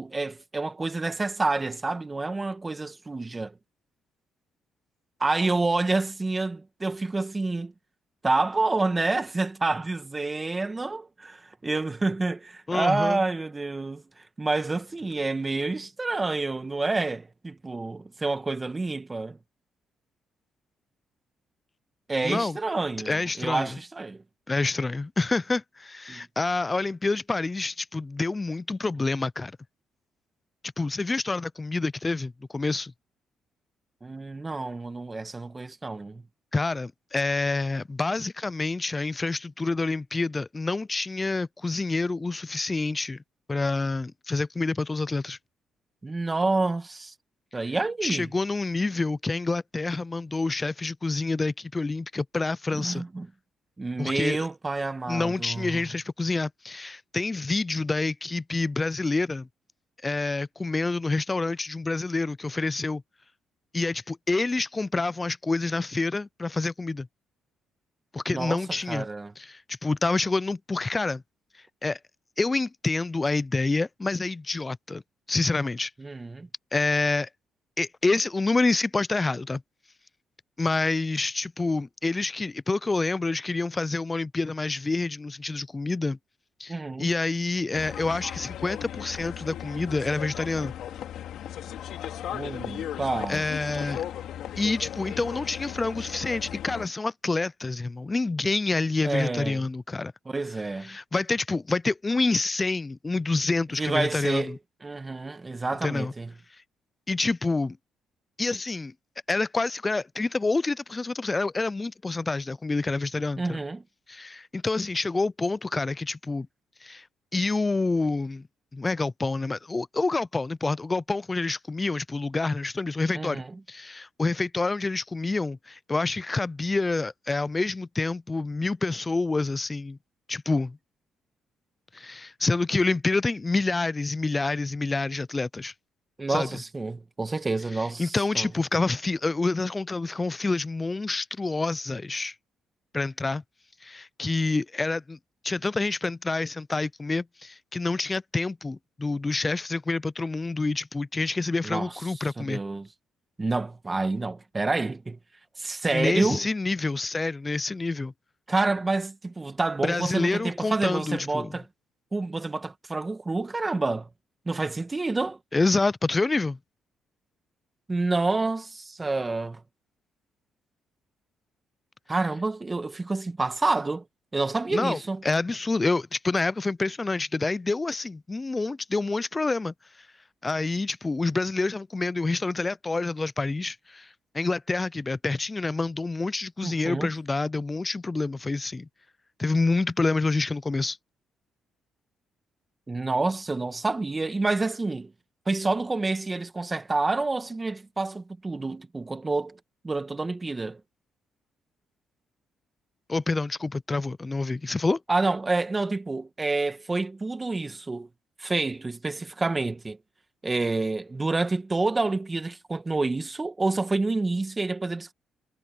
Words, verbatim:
É, é uma coisa necessária, sabe? Não é uma coisa suja. Aí eu olho assim, eu, eu fico assim, tá bom, né? Você tá dizendo. Eu... Uhum. Ai, meu Deus. Mas assim, é meio estranho, não é? Tipo, ser uma coisa limpa. É Não, é estranho. Eu acho estranho. estranho. É estranho. A Olimpíada de Paris, tipo, deu muito problema, cara. Tipo, você viu a história da comida que teve no começo? Hum, não, eu não, essa eu não conheço, não. Cara, é, basicamente a infraestrutura da Olimpíada não tinha cozinheiro o suficiente pra fazer comida pra todos os atletas. Nossa, e aí? Chegou num nível que a Inglaterra mandou os chefes de cozinha da equipe olímpica pra França, porque Meu pai não tinha gente amado. pra cozinhar. Tem vídeo da equipe brasileira é, comendo no restaurante de um brasileiro que ofereceu. E é tipo, eles compravam as coisas na feira pra fazer a comida. Porque não Nossa, tinha. cara. Tipo, tava chegando num. Porque, cara, é, eu entendo a ideia, mas é idiota, sinceramente. Uhum. É, esse, o número em si pode estar errado, tá? Mas, tipo, eles que. Pelo que eu lembro, eles queriam fazer uma Olimpíada mais verde no sentido de comida. Uhum. E aí, é, eu acho que cinquenta por cento da comida era vegetariana. Tá. É, e, tipo, então não tinha frango o suficiente. E, cara, são atletas, irmão. Ninguém ali é, é vegetariano, cara. Pois é. Vai ter, tipo, vai ter um em cem, um em duzentos que é vegetariano. Ser... Uhum, exatamente. Entendeu? E, tipo, e assim, era quase era trinta ou trinta por cento, cinquenta por cento. Era, era muita porcentagem da comida que era vegetariana. Uhum. Então, assim, chegou o ponto, cara, que, tipo, e o. Não é galpão, né? Mas o, o galpão, não importa. O galpão onde eles comiam, tipo, o lugar, né? O refeitório. Uhum. O refeitório onde eles comiam, eu acho que cabia é, ao mesmo tempo mil pessoas, assim, tipo. Sendo que a Olimpíada tem milhares e milhares e milhares de atletas. Nossa, sabe? Sim, com certeza. Nossa. Então, tipo, ficava fila. Os atletas contando, ficavam filas monstruosas pra entrar. Que era. Tinha tanta gente pra entrar e sentar e comer que não tinha tempo do, do chefe fazer comida pra todo mundo e, tipo, tinha gente que recebia frango Nossa, cru pra comer. Deus. Não, aí não. Peraí. Sério? Nesse nível, sério, nesse nível. Cara, mas, tipo, tá bom Brasileiro você não tem tempo pra fazer. Você, tipo... bota, você bota frango cru, caramba. Não faz sentido. Exato, pra tu ver o nível. Nossa. Caramba, eu, eu fico assim, passado. Eu não sabia não, disso. É absurdo. Eu, tipo, na época foi impressionante. Daí deu, assim, um monte, deu um monte de problema. Aí, tipo, os brasileiros estavam comendo em um restaurante aleatório da de Paris. A Inglaterra, que é pertinho, né, mandou um monte de cozinheiro uhum. pra ajudar. Deu um monte de problema. Foi assim. Teve muito problema de logística no começo. Nossa, eu não sabia. E, mas, assim, foi só no começo e eles consertaram ou simplesmente passou por tudo? Tipo, continuou durante toda a Olimpíada? Oh, perdão, desculpa, travou, eu não ouvi. O que você falou? Ah, não, é, não, tipo, é, foi tudo isso feito especificamente é, durante toda a Olimpíada que continuou isso, ou só foi no início e aí depois eles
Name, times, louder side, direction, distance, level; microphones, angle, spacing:
voice 1, 0.0-3.6 5.2-7.7 8.2-19.4 22.1-24.2 26.1-26.3 34.0-36.2 46.0-47.1 47.5-48.3 52.7-53.3 53.8-55.9 68.3-68.6 68.9-69.3 76.0-76.5 86.7-87.1 92.3-93.4 99.0-99.6 100.3-101.0 103.8-106.3 113.4-113.8 123.2-123.5 136.2-138.5 151.6-151.9 152.4-152.9 153.4-155.2 155.6-156.4 158.5-161.6 162.1-164.1 164.5-165.4 167.9-169.6 172.1-174.1 174.3-175.2 186.6-187.1 192.9-195.1 195.5-199.6 199.8-200.8 205.1-208.1 208.4-210.0 210.4-215.1, right 3 dB, 25° right, 2.0 m, -28 dB
voice 2, 12.7-13.2 22.2-22.6 23.1-23.7 24.5-29.6 30.8-32.9 36.5-43.2 43.5-45.4 48.0-53.0 54.0-54.4 55.1-59.5 60.0-63.0 63.7-67.1 68.1-69.1 69.4-71.2 71.8-72.0 72.4-75.0 75.3-75.9 76.7-77.3 77.8-79.6 80.6-86.2 86.6-90.7 93.3-94.0 94.6-100.1 100.9-104.6 105.8-106.1 107.1-107.8 108.4-108.9 109.3-113.6 114.1-116.5 116.8-117.1 117.3-118.5 118.7-123.4 123.7-130.0 130.3-130.8 131.9-135.7 136.3-136.6 138.0-142.3 142.9-143.4 143.8-145.2 145.4-152.6 155.9-158.1 159.8-161.6 165.5-166.6 174.7-179.7 180.4-184.1 184.3-188.9 189.4-191.0 203.1-205.0, left 3 dB, 20° left, 0.4 m, -27 dB
sound 1, 87.7-96.9, left 10 dB, 75° left, 2.8 m, -36 dB
cardioid pair, 90°, 0 cm